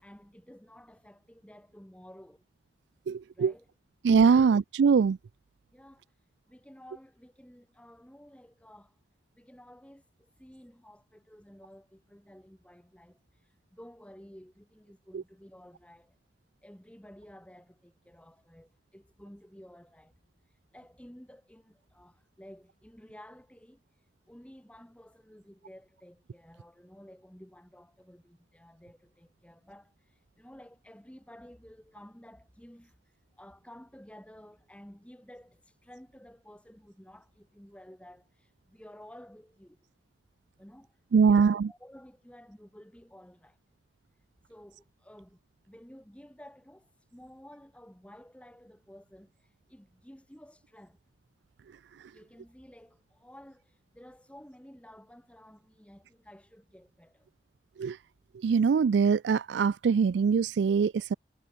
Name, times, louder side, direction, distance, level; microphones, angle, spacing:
voice 1, 0.0-2.4 3.3-3.7 4.3-4.6 5.7-6.0 6.5-9.0 9.4-16.2 16.6-20.1 20.4-39.8 40.6-43.6 44.4-45.4 45.7-51.0 52.1-57.3, equal, 5° left, 2.4 m, -53 dB
voice 2, 3.1-3.5 4.0-5.2 41.1-41.7 57.8-58.0 58.4-61.1, right 6 dB, 80° right, 0.4 m, -23 dB
head